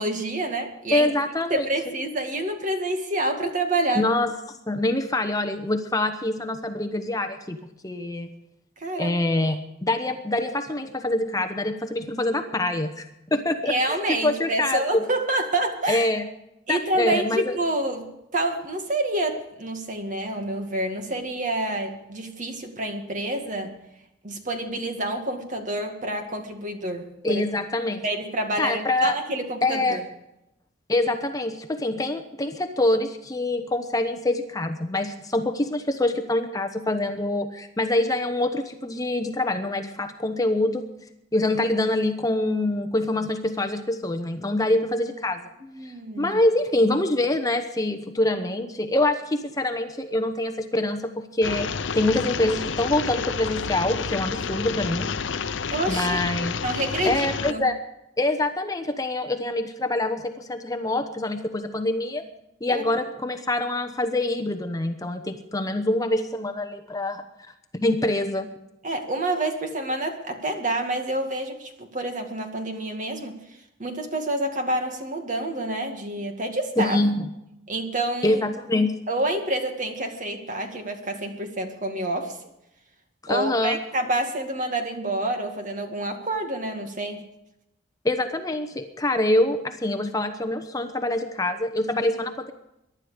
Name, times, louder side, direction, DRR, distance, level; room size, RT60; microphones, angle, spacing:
voice 1, 0.0-1.1 1.5-4.1 8.8-9.2 13.7-16.1 16.7-18.1 18.3-23.8 24.2-27.4 28.0-30.0 45.6-46.4 55.7-56.2 56.6-57.7 62.7-62.9 68.8-73.4 73.8-77.0 77.7-78.4 79.1-82.4 83.3-87.3, right 1 dB, 40° right, 5 dB, 2.1 m, -28 dB
voice 2, 0.9-1.7 3.9-7.6 7.8-8.3 9.0-15.0 15.9-16.3 16.7-17.6 27.2-28.0 28.6-29.2 29.6-30.0 30.9-40.8 41.3-45.4 45.8-51.7 51.9-55.1 55.6-56.5 57.0-57.8 58.2-62.2 62.6-67.2 67.8-68.5 76.8-77.3 78.2-78.9 83.2-83.8 88.0-92.5, left 1 dB, 20° left, 7 dB, 0.9 m, -25 dB
sound 1, 51.4-57.5, left 6 dB, 70° left, 0.7 m, -30 dB
23.0 x 11.5 x 5.1 m, 0.87 s
head